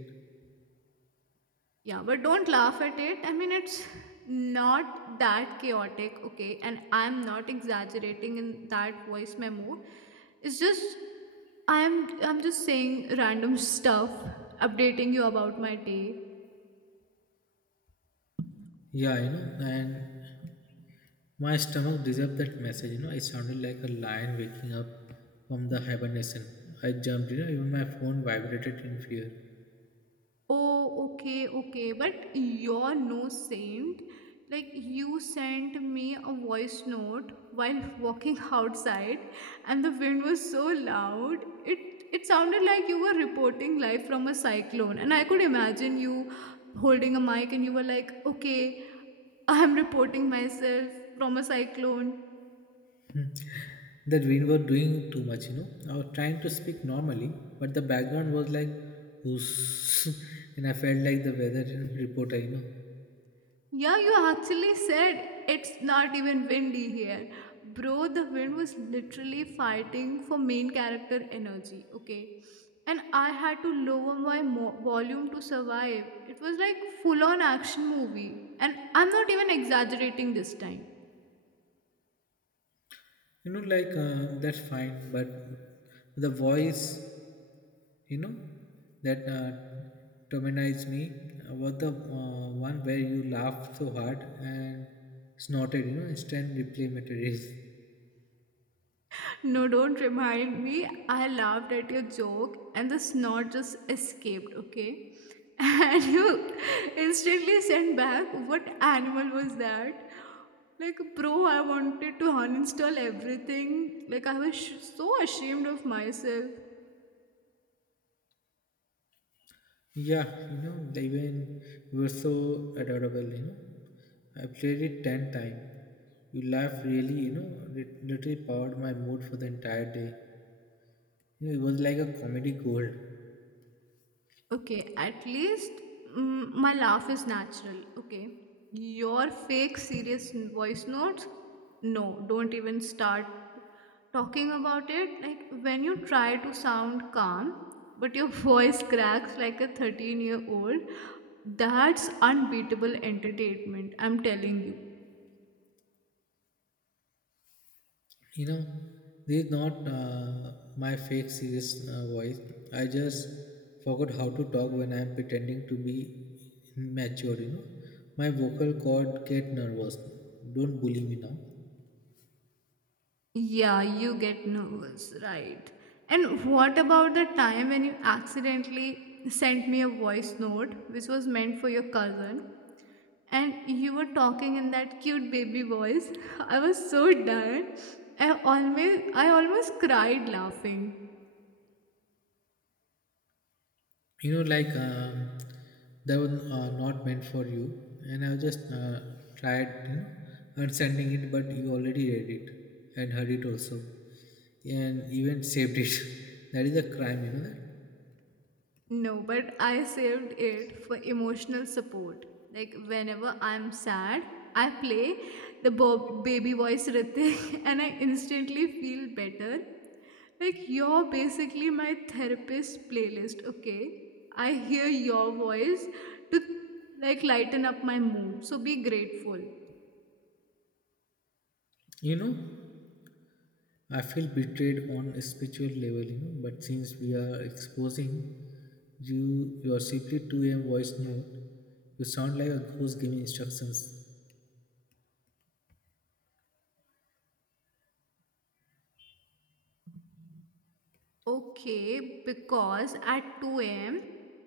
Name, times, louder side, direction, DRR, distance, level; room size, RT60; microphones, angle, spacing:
voice 1, 1.9-6.1 6.4-9.8 10.4-10.9 11.7-16.1 18.4-18.5 20.4-20.5 30.5-33.9 34.5-37.2 37.5-41.4 41.6-41.8 42.3-48.9 49.5-50.9 51.2-52.2 63.7-65.2 65.5-72.3 72.9-76.7 77.0-78.3 78.6-80.8 99.1-102.5 102.7-105.0 105.6-110.4 110.8-116.5 134.5-135.7 136.1-137.8 138.1-138.3 138.7-141.3 141.8-143.2 144.1-147.5 148.0-151.2 151.4-154.8 173.3-175.6 176.1-179.0 179.2-182.4 183.3-190.9 208.9-212.2 212.5-214.2 214.5-219.6 220.4-223.9 224.3-226.4 227.0-229.5 251.3-254.0, right 4 dB, 85° right, 12 dB, 0.8 m, -28 dB
voice 2, 18.9-20.1 21.4-24.9 25.5-29.3 53.1-58.7 59.2-62.7 82.9-83.0 83.4-85.6 86.2-87.0 88.1-88.4 89.0-89.9 90.3-94.9 95.4-97.5 120.0-123.6 124.3-125.6 126.3-130.1 131.4-132.9 158.3-158.7 159.3-163.3 163.9-166.1 166.8-167.6 168.2-170.0 170.4-171.4 194.2-195.3 196.0-199.0 199.4-200.1 200.6-202.4 202.9-203.9 204.6-207.6 232.0-232.4 233.9-238.3 239.0-241.3 242.0-243.8 249.0-249.1, left 2 dB, 45° left, 8 dB, 0.9 m, -31 dB
26.5 x 12.0 x 9.3 m, 2.2 s
head